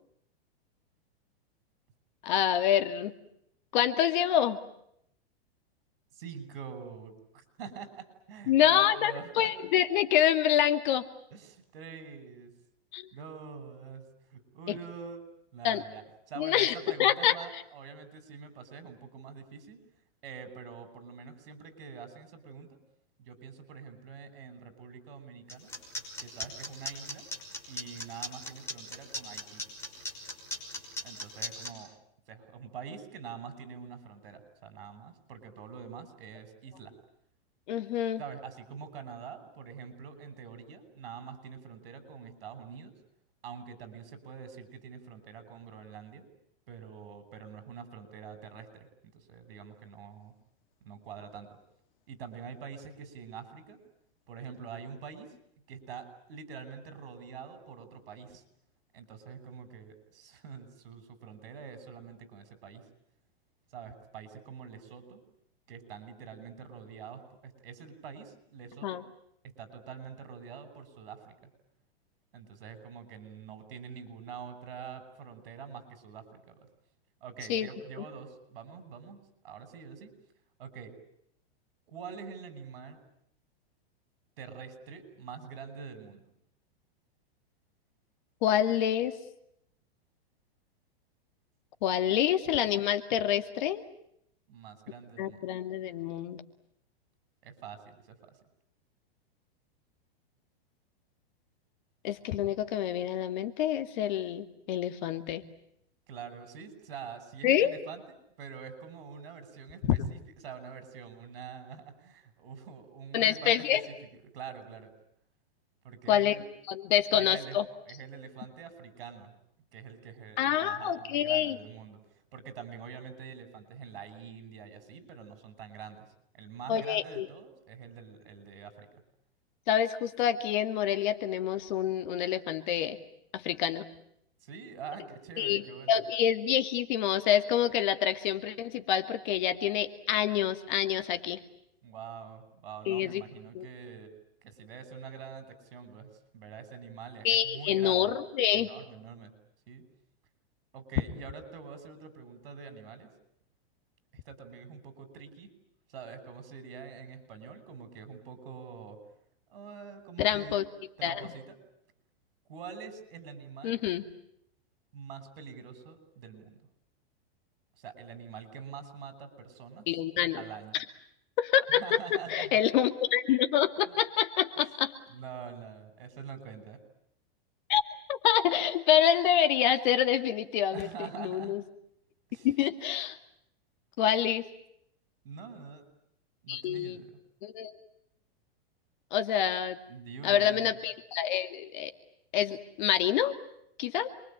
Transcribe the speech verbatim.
A ver, ¿cuántos llevo? Cinco, No, no cuatro, puede ser, me quedo en blanco. tres, dos, Eh, uno. tan- Nada, ya. O sea, bueno, esta pregunta es más, obviamente sí me pasé, es un poco más difícil, eh, pero por lo menos siempre que hacen esa pregunta, yo pienso, por ejemplo, en, en República Dominicana, que sabes que es una isla y nada más tiene frontera con Haití. Entonces es como, o sea, es un país que nada más tiene una frontera, o sea, nada más, porque todo lo demás es isla. Ujú. ¿Sabes? Así como Canadá, por ejemplo, en teoría, nada más tiene frontera con Estados Unidos, aunque también se puede decir que tiene frontera con Groenlandia, pero, pero no es una frontera terrestre, entonces digamos que no, no cuadra tanto. Y también hay países que sí en África, por ejemplo, hay un país que está literalmente rodeado por otro país, entonces es como que su, su frontera es solamente con ese país. ¿Sabes? Países como Lesoto, que están literalmente rodeados, es el país, Lesoto, Ajá. está totalmente rodeado por Sudáfrica. Entonces es como que no tiene ninguna otra frontera más que Sudáfrica, pues. Ok, Sí, llevo, sí. llevo dos. Vamos, vamos. Ahora sí, ahora sí. Ok, ¿cuál es el animal terrestre más grande del mundo? ¿Cuál es, cuál es el animal terrestre Más grande del más mundo. grande del mundo? Es fácil, eso es fácil. Es que lo único que me viene a la mente es el elefante. Claro, sí, o sea, sí es el ¿Sí? elefante, pero es como una versión específica, o sea, una versión, una, un ¿Una elefante especie? específico. Claro, claro, porque es ¿Cuál es? el, es el, elef- Desconozco. es el elefante africano, que es el que es el Ah, más, ok. más grande del mundo. Porque también obviamente hay elefantes en la India y así, pero no son tan grandes. El más Oye, grande de y todos es el, del, el de África. sabes, justo aquí en Morelia tenemos un, un elefante africano. Sí, ah, qué chévere, qué Sí, bueno. y es viejísimo, o sea, es como que la atracción principal porque ya tiene años, años aquí. Wow, wow, no, Y me es imagino viejísimo. que, que sí debe ser una gran atracción, pues, ver a ese animal, es, es Sí, muy grande, enorme. enorme, enorme, ¿sí? Ok, y ahora te voy a hacer otra pregunta de animales. Esta también es un poco tricky, ¿sabes? ¿Cómo se diría en español? Como que es un poco, ah, como que Tramposita. tramposita. ¿Cuál es el animal Ujú. más peligroso del mundo? O sea, el animal que más mata personas El humano. al año. El humano. No, no, eso no cuenta. Pero él debería ser definitivamente. No, no sé. ¿Cuál es? No, no, no tienes idea. Y, o sea, Di a una, ver, di dame una. una pista. Eh, eh, ¿es marino? ¿Quizá?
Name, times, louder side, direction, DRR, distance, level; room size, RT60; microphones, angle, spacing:
voice 1, 2.2-3.1 3.7-4.6 8.5-11.0 12.9-13.1 15.6-15.8 16.4-17.4 37.7-38.2 68.8-69.0 77.5-77.7 88.4-89.1 91.8-93.8 95.2-96.4 102.0-105.5 107.4-107.7 109.8-110.0 113.1-113.9 116.1-116.4 116.7-117.7 120.4-121.6 126.7-127.3 129.7-133.0 133.3-133.9 135.4-135.6 135.9-141.4 142.9-143.2 143.5-143.7 147.2-148.7 160.2-160.6 161.0-161.3 163.6-164.0 169.9-170.4 171.4-172.0 172.3-174.9 177.7-177.8 178.1-180.9 181.2-181.6 182.4-183.2 184.0-184.4 186.5-187.0 187.4-187.8 189.1-189.8 190.2-191.9 192.3-193.4 193.8-194.1, left 10 dB, 50° left, 9 dB, 2.3 m, -27 dB
voice 2, 6.1-7.2 7.6-9.5 11.3-12.5 13.1-19.8 20.2-22.8 23.2-25.7 26.2-27.2 27.7-29.6 31.0-31.9 32.3-36.9 38.2-42.9 43.4-46.2 46.7-50.3 50.8-51.6 52.1-53.8 54.3-55.3 55.7-58.4 58.9-62.9 63.7-65.2 65.7-69.0 69.4-71.3 72.3-76.6 77.2-79.2 79.4-80.1 80.6-80.9 81.9-83.0 84.4-86.2 94.5-95.4 97.4-98.3 106.1-114.9 115.8-116.4 117.1-117.6 117.8-119.4 119.7-122.0 122.3-126.1 126.3-128.9 134.4-136.1 141.8-144.1 144.4-148.1 148.5-149.3 149.7-149.8 150.7-153.1 154.1-155.5 155.9-159.0 159.5-160.6 161.0-161.6 162.5-163.8 164.9-166.6 167.8-169.9 170.3-170.8 171.7-172.6 173.9-174.0 174.6-174.7 175.1-176.8 180.7-181.5 182.3-182.5 185.2-185.9 186.4-187.1 189.9-190.7, right 6 dB, 60° right, 11 dB, 6.6 m, -45 dB
sound 1, 25.5-31.7, left 1 dB, 10° left, 5.8 m, -37 dB
28.0 x 24.0 x 9.0 m, 0.74 s
supercardioid pair, 160°, 31 cm